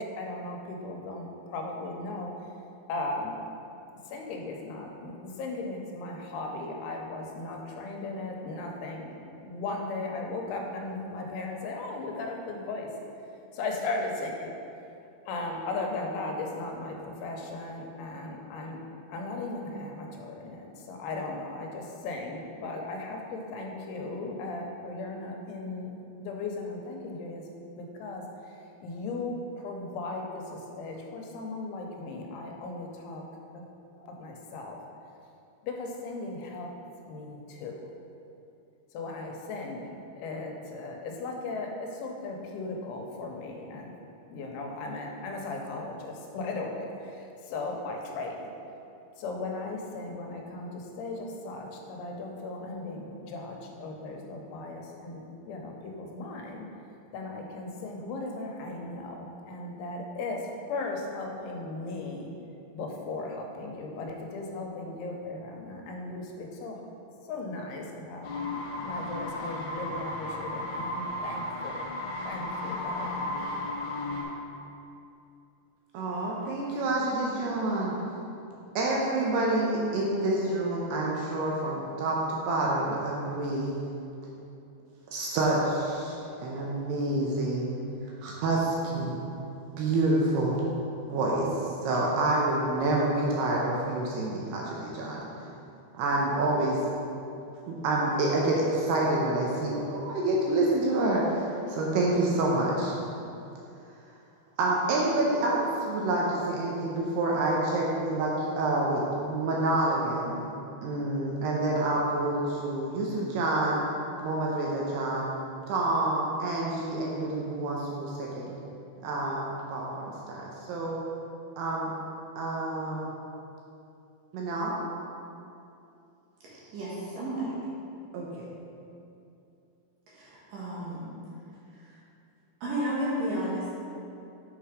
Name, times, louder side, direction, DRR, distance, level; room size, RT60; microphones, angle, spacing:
voice 1, 0.0-2.3 2.9-3.4 4.1-9.1 9.4-12.9 13.5-14.5 15.3-18.8 19.1-27.5 27.8-33.2 33.5-33.7 34.0-34.8 35.6-36.7 37.1-37.9 38.9-39.8 40.2-43.9 44.3-48.4 49.2-56.7 57.1-62.3 62.7-66.8 67.3-68.3 68.8-71.9 72.2-73.6, left 2 dB, 90° left, 1 dB, 3.3 m, -37 dB
sound 1, 68.2-74.2, left 1 dB, 65° left, 2.0 m, -34 dB
voice 2, 75.9-78.0 78.8-83.7 85.1-86.2 86.4-87.7 88.2-89.2 89.8-90.6 91.1-95.3 95.9-96.8 97.7-102.9 104.6-110.4 110.8-113.8 114.2-115.3 115.7-118.5 119.0-121.0 121.6-121.9 122.4-123.1 124.3-124.8 128.1-128.5, right 2 dB, 75° right, -3 dB, 2.5 m, -28 dB
voice 3, 126.4-127.5 130.1-131.1 131.9-132.0 132.6-133.7, right 1 dB, 60° right, -8 dB, 2.7 m, -32 dB
7.7 x 5.7 x 5.0 m, 2.7 s
omnidirectional pair, 5.3 m